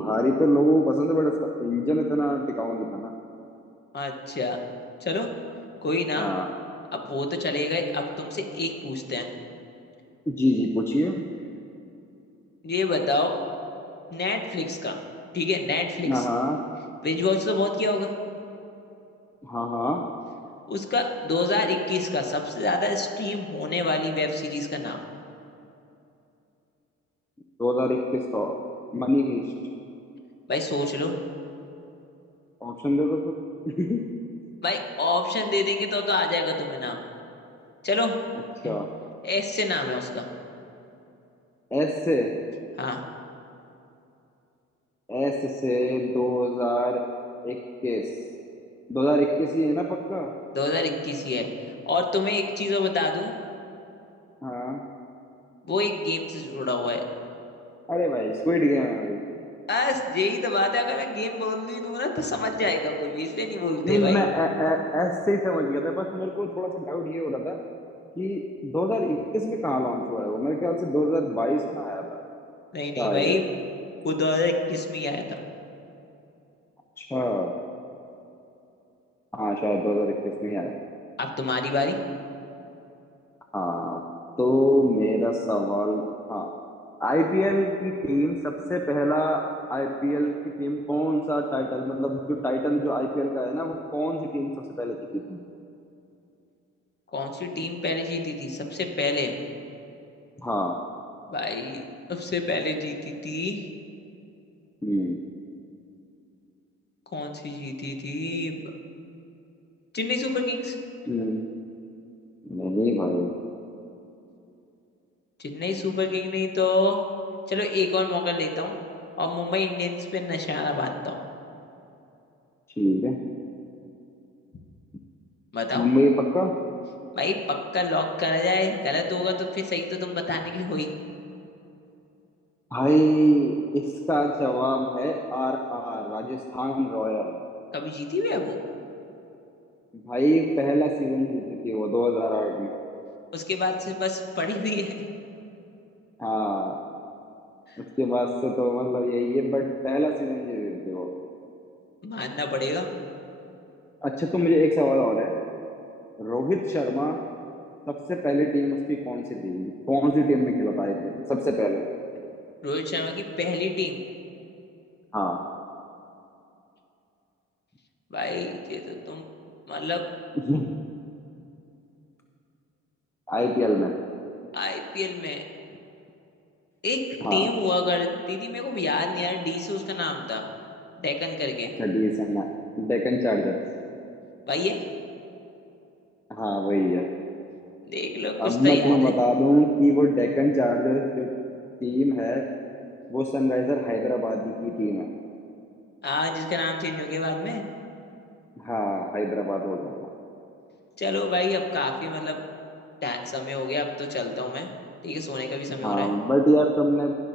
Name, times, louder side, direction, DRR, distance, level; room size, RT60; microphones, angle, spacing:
voice 1, 0.0-1.3 1.6-3.1 6.2-6.5 10.3-11.2 16.1-16.6 19.4-20.0 27.6-28.6 28.9-29.5 32.6-33.4 33.7-34.0 38.6-38.9 41.7-42.3 45.1-47.0 47.4-47.6 47.8-48.2 48.9-50.3 54.4-54.8 57.9-59.2 63.8-67.6 68.2-72.1 73.0-73.4 77.0-77.5 79.4-80.7 83.5-84.0 84.4-86.0 86.3-86.5 87.0-89.4 89.7-94.5 94.8-95.4 100.4-100.7 104.8-105.2 111.1-111.4 112.4-113.3 122.8-123.1 125.7-126.5 132.7-137.3 140.0-142.8 146.2-146.8 148.0-151.1 154.0-155.3 156.2-157.2 157.9-161.9 165.1-165.5 170.4-170.7 173.3-173.9 177.2-177.5 181.8-182.5 182.8-183.6 186.3-187.1 188.4-191.3 191.8-192.4 193.1-195.1 198.6-199.9 205.8-207.1, equal, 10° left, 3 dB, 0.5 m, -24 dB
voice 2, 3.9-4.6 5.0-5.3 5.8-6.3 6.9-9.3 12.6-13.3 14.1-15.0 15.3-16.3 17.0-18.1 20.7-25.0 30.5-31.1 34.6-37.0 37.8-38.1 38.6-38.8 39.2-40.3 42.8-43.0 50.5-51.5 51.9-53.3 55.7-57.0 59.7-64.3 72.7-73.4 74.0-75.2 81.2-82.0 97.1-99.3 101.3-101.8 102.1-103.6 107.1-108.7 109.9-110.8 115.4-117.0 117.5-118.7 119.2-121.2 125.5-125.8 127.1-130.9 137.7-138.6 143.3-144.9 147.7-147.8 152.0-152.9 162.6-164.0 168.1-169.2 169.7-170.0 174.5-175.4 176.8-177.0 177.3-180.5 181.0-181.7 184.5-184.8 187.9-189.1 196.0-197.6 201.0-202.4 203.0-204.7 205.0-206.1, left 2 dB, 35° left, 4 dB, 1.1 m, -27 dB
18.0 x 6.1 x 2.7 m, 2.7 s
cardioid pair, 90°, 30 cm